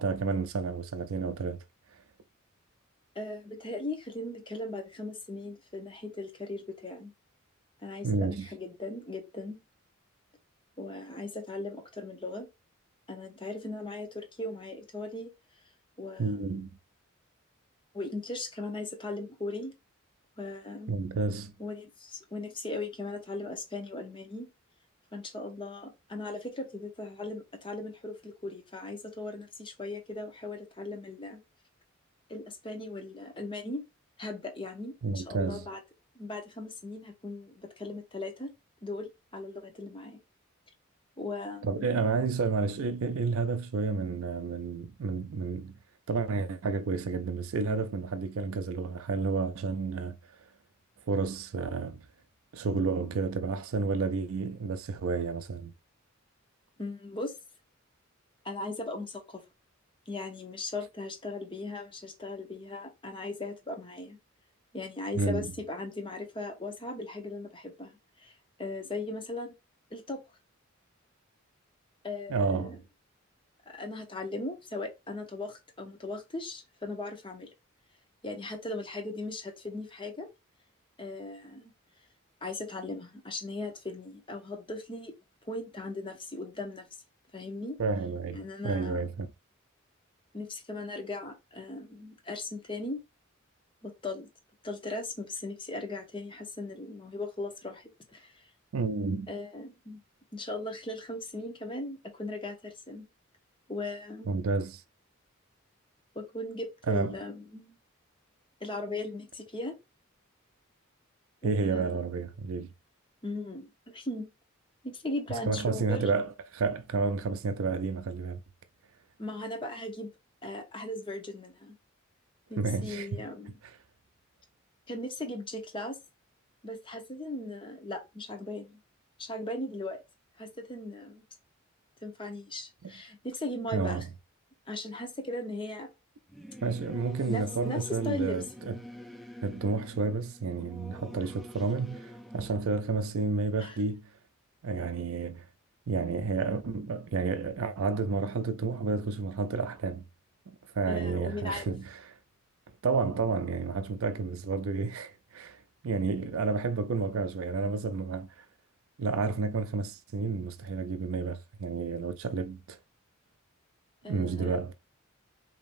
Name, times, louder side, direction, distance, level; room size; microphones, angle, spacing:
voice 1, 0.0-1.6 8.0-8.5 16.2-16.8 20.9-21.5 35.0-35.6 41.6-45.8 46.1-50.2 51.1-52.1 52.5-55.7 65.2-65.5 72.3-72.8 87.8-88.4 88.6-89.3 98.7-99.3 104.3-104.8 106.9-107.2 111.4-112.7 115.5-118.4 122.6-123.1 132.8-132.9 133.7-134.1 136.6-138.8 139.4-144.0 144.6-145.5 145.9-150.0 150.5-152.1 152.8-158.4 159.0-162.8 164.0-164.7, right 4 dB, 75° right, 0.4 m, -31 dB
voice 2, 3.1-7.1 7.8-9.6 10.8-12.5 13.1-15.3 16.0-16.6 17.9-19.7 20.4-20.9 21.6-24.5 25.1-31.4 32.3-33.8 34.2-35.8 36.1-38.5 38.8-40.2 41.2-42.0 56.8-57.3 58.4-59.4 60.1-64.2 64.7-68.3 68.6-69.5 69.9-70.2 72.0-72.8 73.7-77.5 78.2-80.3 81.0-81.7 82.4-85.1 85.4-86.9 87.3-87.8 88.3-89.1 90.3-93.0 93.8-94.3 94.6-98.4 99.3-100.0 100.3-103.1 103.7-104.3 106.1-107.8 108.6-109.8 111.4-112.0 113.2-114.3 114.8-116.1 119.2-120.1 120.4-121.7 122.5-123.6 124.9-125.9 126.6-128.8 129.2-130.0 130.4-131.2 132.0-134.1 134.7-135.9 137.3-138.4 143.6-143.8 150.9-151.7 164.0-164.6, left 2 dB, 25° left, 0.9 m, -38 dB
Singing / Musical instrument, 136.3-142.5, equal, ahead, 0.3 m, -46 dB
5.1 x 2.8 x 2.5 m
head